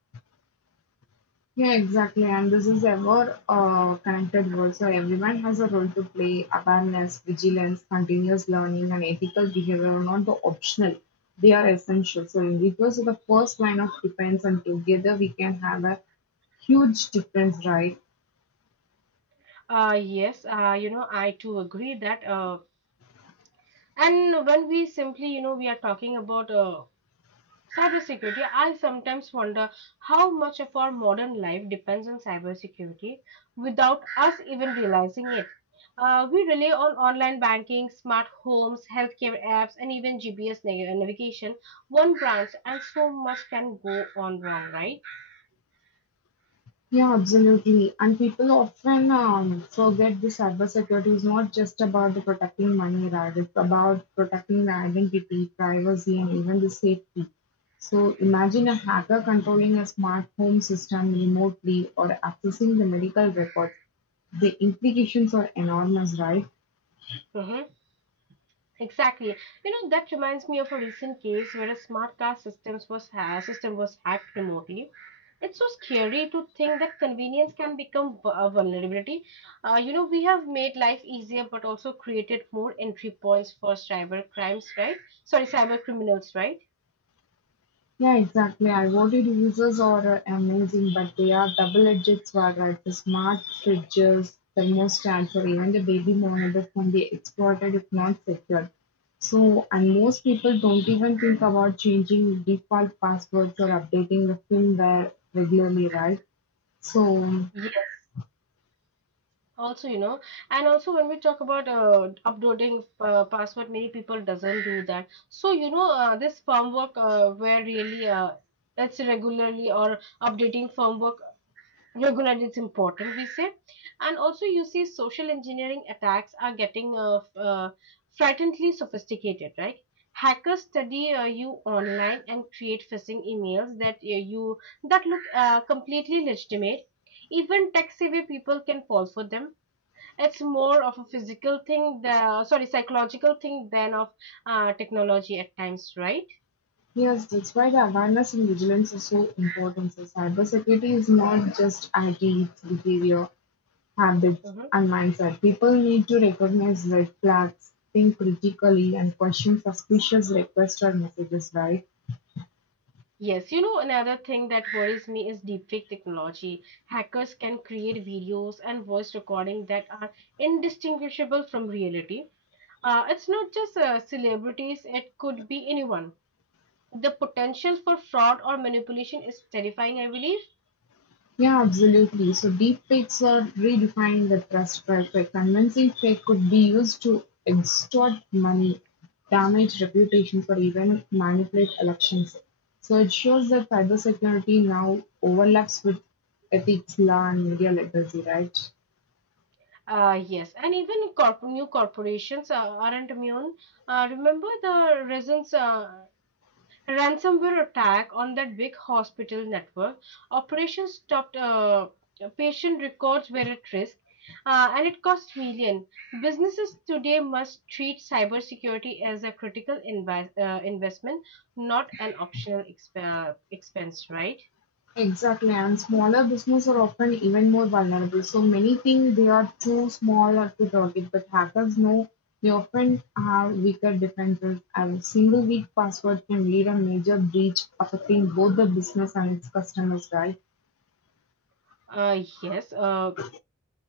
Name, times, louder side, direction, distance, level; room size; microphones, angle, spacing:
voice 1, 1.6-11.0 11.4-16.0 16.7-18.0 46.9-57.3 57.8-63.7 64.3-66.5 67.1-67.2 88.0-94.3 94.6-98.7 99.2-106.2 106.8-107.5 147.0-153.3 154.0-154.4 154.7-157.5 157.9-161.8 162.4-162.5 181.4-188.8 189.3-192.3 192.9-196.0 196.5-198.7 225.0-232.1 232.4-240.3 243.2-243.3, left 4 dB, 70° left, 0.4 m, -22 dB
voice 2, 19.7-22.6 24.0-26.8 27.7-33.2 33.6-35.5 36.0-45.3 67.3-67.7 68.8-72.4 72.7-75.2 75.4-85.0 85.3-86.5 96.4-96.5 101.2-101.3 107.5-108.0 109.6-115.0 115.3-118.4 118.8-121.3 121.9-123.5 124.0-127.7 128.2-129.7 130.1-136.8 137.3-139.5 140.0-146.2 149.4-149.6 154.4-154.7 163.2-166.6 166.9-170.1 170.4-172.2 172.8-176.1 176.9-180.5 199.9-203.5 203.9-206.1 206.9-211.9 212.2-213.9 214.2-223.3 223.7-224.3 241.9-243.1, right 4 dB, 55° right, 0.7 m, -26 dB
4.0 x 2.4 x 2.8 m
head